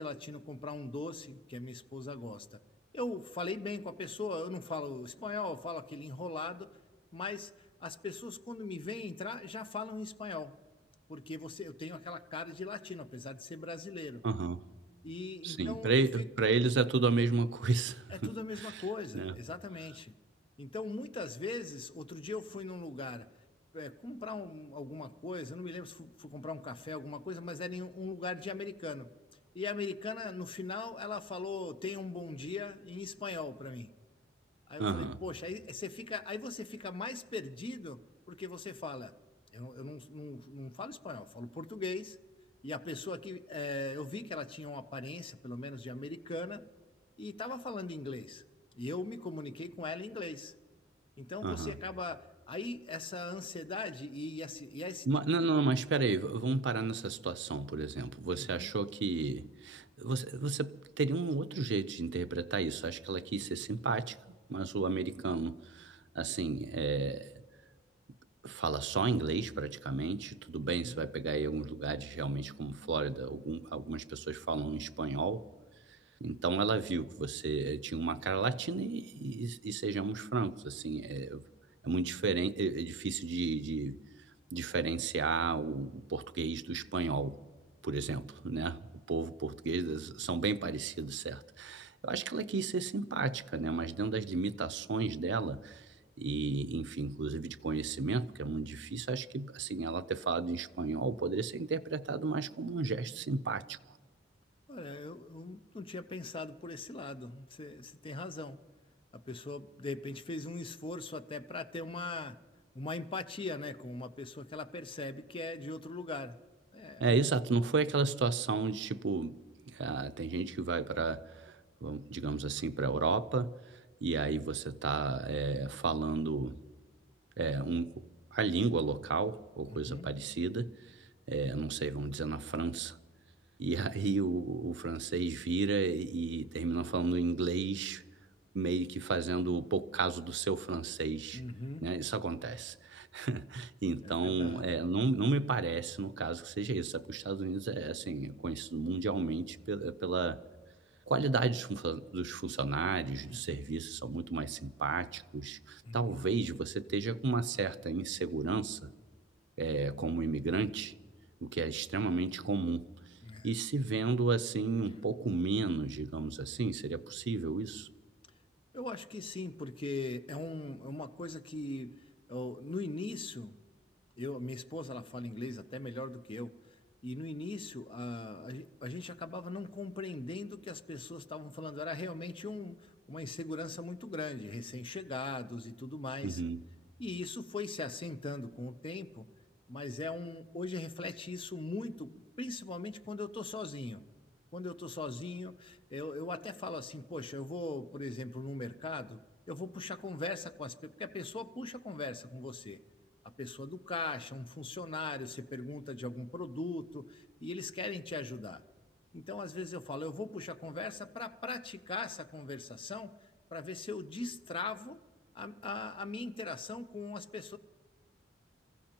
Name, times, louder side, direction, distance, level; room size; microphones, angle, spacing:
voice 1, 0.0-2.5 2.9-6.7 7.1-7.5 7.8-10.5 11.1-14.2 15.0-16.3 18.1-20.1 20.6-23.3 23.7-29.1 29.5-33.9 34.7-38.0 38.3-39.1 39.5-42.2 42.6-46.6 47.2-48.4 48.7-50.5 51.2-55.1 55.3-55.5 58.4-58.7 70.8-71.0 104.7-108.6 109.1-112.4 112.7-116.4 116.7-117.4 129.7-130.1 141.3-141.9 144.0-144.7 153.3-153.6 155.8-156.2 163.2-163.5 164.9-165.0 168.7-171.9 172.3-173.6 174.2-176.5 177.0-186.4 187.0-189.3 189.7-194.0 194.5-199.2 199.5-202.8 203.4-208.6 209.1-213.1 213.5-215.0 215.3-217.6, left 3 dB, 30° left, 0.6 m, -40 dB
voice 2, 14.2-14.6 15.4-18.8 19.1-19.3 34.8-35.2 51.4-51.8 55.1-64.2 64.5-67.3 68.4-75.4 76.2-81.4 81.8-84.0 84.5-87.4 87.8-88.8 89.1-95.8 96.2-103.8 117.0-119.4 119.7-121.5 121.8-123.5 124.0-126.5 127.4-128.1 128.3-130.7 131.3-133.0 133.6-138.0 138.5-141.4 141.8-150.4 151.1-158.9 159.6-160.9 161.4-162.9 163.4-167.9 186.2-186.6, right 4 dB, 80° right, 0.6 m, -33 dB
28.5 x 15.5 x 3.0 m
head